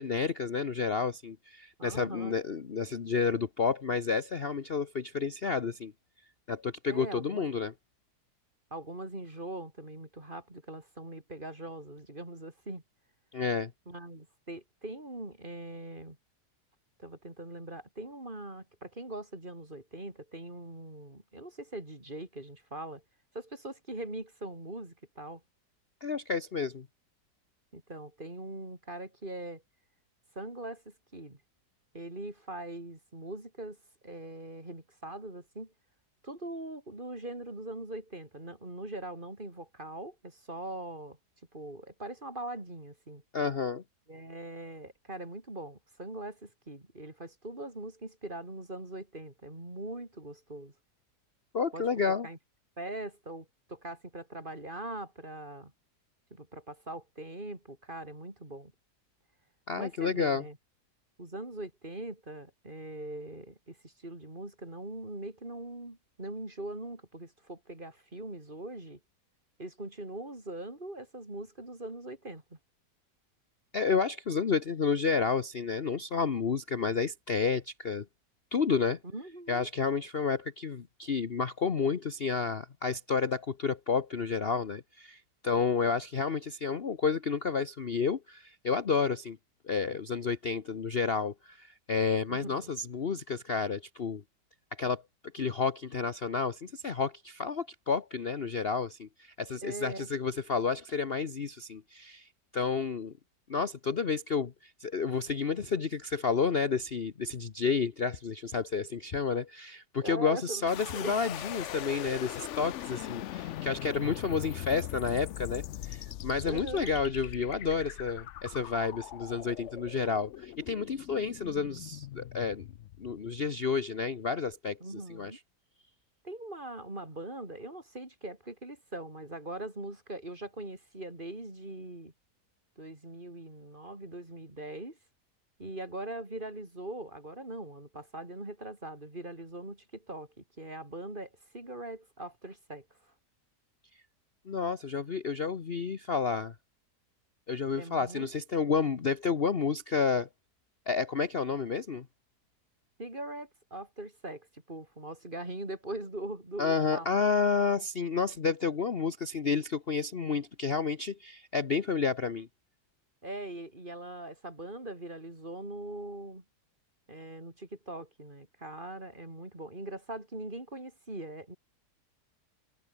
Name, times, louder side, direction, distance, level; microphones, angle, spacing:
voice 1, 0.0-5.9 6.5-7.7 13.3-13.7 26.0-26.9 43.3-43.8 51.5-52.3 59.7-60.4 73.7-78.0 78.5-79.0 79.5-89.4 89.6-94.2 94.7-95.0 95.3-102.3 102.5-103.1 103.5-122.6 123.0-125.3 144.5-146.5 147.5-150.3 150.9-152.1 156.6-162.5, left 5 dB, 40° left, 1.2 m, -30 dB
voice 2, 1.8-2.3 6.9-7.5 8.7-12.8 13.9-16.2 17.0-23.0 23.3-25.4 27.7-29.6 30.3-31.4 31.9-33.8 34.0-35.7 36.2-41.2 41.5-43.2 44.1-50.7 51.7-51.8 52.2-52.4 52.8-55.7 56.3-58.7 59.8-60.6 61.2-69.0 69.6-72.6 79.1-79.7 92.3-92.7 99.6-100.1 110.0-110.6 110.9-111.2 116.4-116.9 124.8-125.4 126.2-132.1 132.8-135.0 135.6-140.3 140.6-142.8 147.8-148.3 153.0-157.1 163.2-166.4 167.1-171.6, right 1 dB, 30° right, 4.6 m, -41 dB
sound 1, 110.7-123.6, left 13 dB, 75° left, 0.6 m, -41 dB
omnidirectional pair, 1.8 m